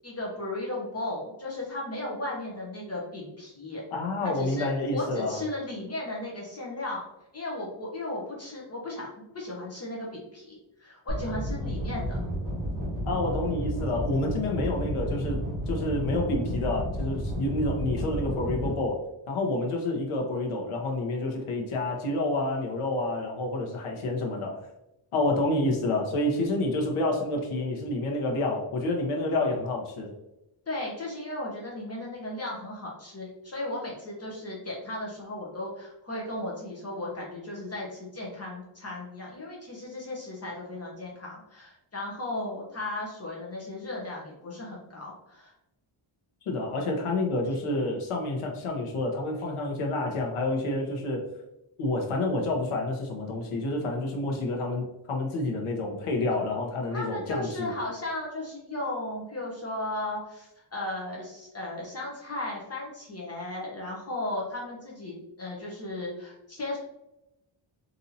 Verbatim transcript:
一个 burrito bowl，就是它没有外面的那个饼皮，啊，它只是我明白你的意我只吃思了。了里面的那个馅料，因为我我因为我不吃，我不想不喜欢吃那个饼皮，我喜欢吃里面的。啊，我懂你意思了。我们这边没有那个，就是就是没有饼皮的，就是有那种你说的那个 burrito bowl。然后我们就是一个 burrito，然后里面就是可以加鸡肉啊、牛肉啊，然后或者是海鲜什么的。啊，我懂你意思了。所以其实你就是不要吃那个皮，你是里面那个料。我觉得里面那个料也很好吃。对，就是因为我觉得里面的那个料很好吃，所以我每次就是点它的时候，我都会跟我自己说，我感觉就是在吃健康餐一样，因为其实这些食材都非常健康，然后它所谓的那些热量也不是很高。是的，而且它那个就是上面像像你说的，它会放上一些辣酱，还有一些就是我反正我叫不出来那是什么东西，就是反正就是墨西哥他们他们自己的那种配料，然后它的那种他们就是好酱汁。像就是用，譬如说，呃呃香菜、番茄，然后他们自己呃就是切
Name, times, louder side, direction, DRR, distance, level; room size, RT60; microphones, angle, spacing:
voice 1, 0.0-3.8 4.2-7.0 7.3-12.2 30.7-45.5 56.9-66.8, left 1 dB, 30° left, -4 dB, 0.8 m, -35 dB
voice 2, 3.9-5.4 13.1-15.4 15.7-19.0 19.3-24.6 25.1-30.1 46.5-51.3 51.8-57.7, left 2 dB, 80° left, 0 dB, 1.0 m, -29 dB
sound 1, 11.1-18.7, equal, 20° right, 1.2 m, -31 dB
4.0 x 2.7 x 2.7 m, 0.89 s
wide cardioid pair, 170°, 50 cm